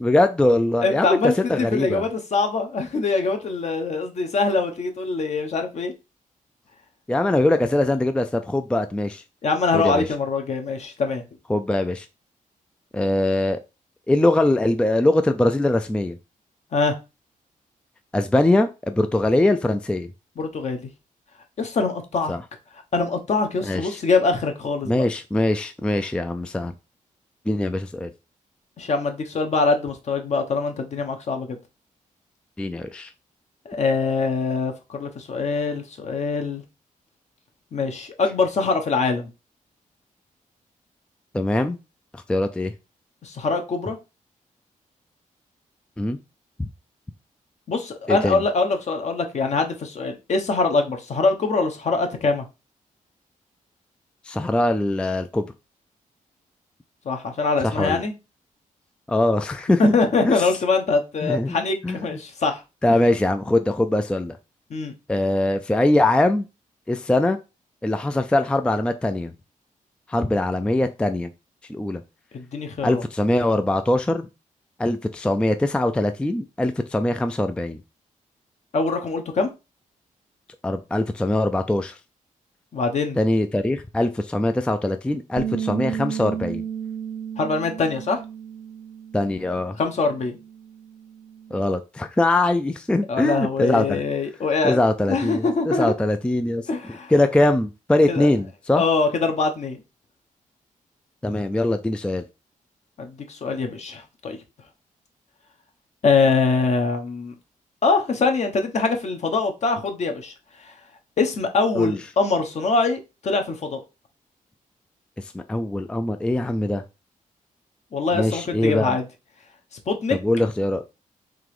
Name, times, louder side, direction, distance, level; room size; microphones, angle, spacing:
voice 1, 0.0-1.2 1.5-2.0 7.1-9.2 9.7-10.1 11.5-12.1 12.9-13.6 14.1-16.2 18.1-20.1 22.3-22.4 23.6-24.0 24.8-26.7 27.5-28.1 32.6-33.1 41.3-41.8 42.3-42.7 46.0-46.2 46.6-46.7 48.1-48.4 54.2-55.5 57.6-58.0 59.1-60.0 60.2-60.5 61.2-61.6 61.8-62.0 62.8-64.4 65.1-66.5 66.9-67.4 67.8-69.3 70.1-71.3 71.7-72.0 72.8-74.3 74.8-77.8 80.6-82.0 83.2-86.6 89.1-89.8 91.5-94.0 94.6-96.7 97.1-98.8 101.2-102.3 111.7-112.0 115.2-116.8 118.1-119.0 120.1-120.8, left 1 dB, 5° left, 0.3 m, -22 dB
voice 2, 0.8-5.9 9.4-11.2 16.7-17.0 20.4-20.9 21.6-22.3 22.9-25.0 28.8-31.6 33.6-36.6 37.7-39.3 43.2-44.0 47.7-52.4 57.0-58.1 59.8-62.6 62.9-63.0 64.7-64.9 72.3-73.0 78.7-79.5 82.7-83.2 87.4-88.2 89.8-90.4 93.1-94.8 95.1-95.9 96.7-97.1 98.1-98.3 98.8-99.8 103.0-104.4 106.0-107.3 107.8-110.3 111.2-113.8 117.9-119.0 119.9-120.2, left 4 dB, 55° left, 1.0 m, -23 dB
Bass guitar, 85.4-89.7 90.0-91.6, right 8 dB, 50° right, 0.6 m, -33 dB
3.8 x 2.9 x 4.8 m
wide cardioid pair, 120°, 14 cm